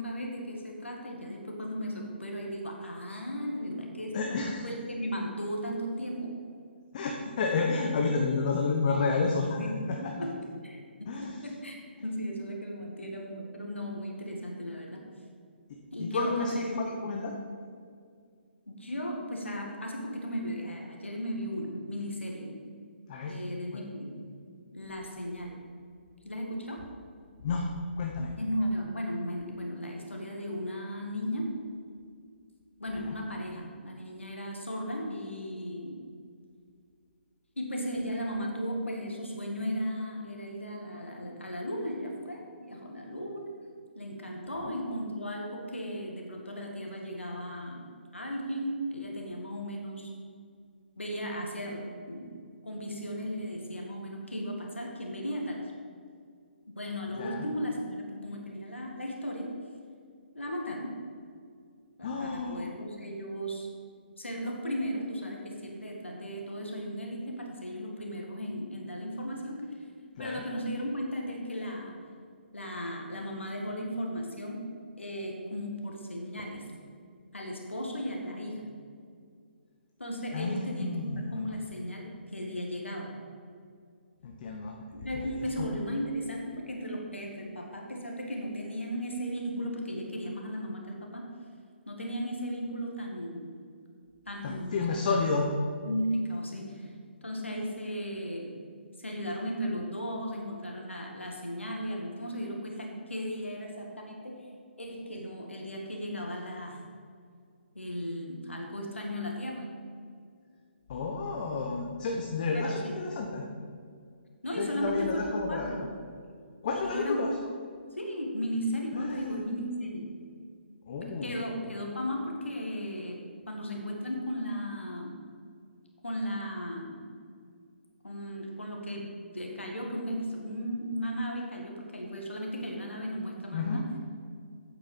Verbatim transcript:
una vez de qué se trata y ya después cuando me recupero ahí digo, ah, de verdad que este tipo fue el que me mantuvo tanto tiempo. A mí también me pasa lo mismo, es real eso. Sí. Sí, eso es lo que me mantiene a uno, pero no, muy interesante la verdad. ¿Y, ¿Y y tú qué alguna otra serie más serie? documental? Yo, pues a- hace poquito me vi, a- ayer me vi una miniserie A ver, eh, de ¿cuál? Netflix, La Señal. ¿Sí la has escuchado? No, cuéntame. Es nueva. Bueno, me- bueno, la historia de una niña, bueno, era una pareja. La niña era sorda y, y pues ella, la mamá tuvo, pues su sueño era, era ir a la, a la luna. Ella fue, viajó a la luna, le encantó, encontró algo que de pronto a la Tierra llegaba alguien. Ella tenía más o menos, veía hacia, con visiones le decía más o menos qué iba a pasar, quién venía tal. Bueno, a lo Ya. último la señora, pues como tenía la, la historia, la mataron pa- para ¡Oh! poderlos ellos ser los primeros. Tú sabes que siempre detrás de todo eso hay un élite para ser ellos los primeros en, en dar la información. Pero lo Claro. que no se dieron cuenta es de que la, la, la mamá dejó la información eh, como por señales al esposo y a la hija. Entonces ellos tenían que buscar como la Ah, señal que día llegaba. entiendo. Eh, como que Es se volvió como. más interesante porque entre los, entre el papá, a pesar de que no tenían ese vínculo, porque ella quería más a la mamá que al papá, no tenían ese vínculo tan, Tan tan, o firme, sea, tan sólido. unificado, sí. Entonces ahí se, se ayudaron entre los dos, encontraron la, la señal y al último se dieron cuenta qué día era exactamente el que no, el día que llegaba la, el, algo extraño a la Tierra. Oh, sí, de verdad Pero suena sí, interesante. no, y Creo que la voy a solamente anotar fueron como para cuatro. verla. ¿Cuatro Y fueron, capítulos? sí, miniserie, como te digo, es miniserie. Quedó, Oh, quedó para más porque cuando se encuentran con la, con la, con, con lo que de- cayó, que un ex- un- una nave cayó, porque ahí fue solamente cayó una nave, no muestra más ujú, nada.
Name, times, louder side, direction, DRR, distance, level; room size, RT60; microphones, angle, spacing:
voice 1, 0.0-6.4 9.6-15.0 15.9-17.0 18.7-22.5 23.3-24.2 24.7-25.6 26.2-26.8 28.4-31.6 32.8-36.0 37.6-43.5 44.0-47.8 48.1-50.1 51.0-52.4 52.6-55.7 56.8-59.7 60.3-61.0 62.0-63.7 64.2-69.6 70.2-72.0 72.5-74.7 75.0-76.7 77.3-78.6 80.0-83.1 84.9-91.3 91.9-93.4 94.3-95.3 95.8-96.9 97.2-98.6 99.0-104.5 104.8-106.8 107.7-109.7 112.5-113.0 114.4-115.9 116.8-117.4 118.0-120.1 121.0-123.2 123.5-125.2 126.0-127.0 128.0-133.9, equal, 80° left, 0 dB, 2.0 m, -36 dB
voice 2, 4.1-4.6 6.9-10.1 11.1-11.4 16.0-16.8 17.0-17.3 23.1-23.3 23.7-23.8 27.4-27.7 28.0-28.3 33.0-33.1 44.5-44.7 57.2-57.5 62.0-62.7 70.2-70.4 80.3-81.5 84.2-84.8 85.2-85.3 85.6-85.7 94.4-95.5 110.9-113.4 114.6-115.7 116.6-117.3 118.9-119.4 120.9-121.4 133.5-133.8, left 4 dB, 40° left, 1 dB, 1.0 m, -31 dB
9.0 x 8.5 x 5.7 m, 2.2 s
figure-of-eight pair, 135°, 6 cm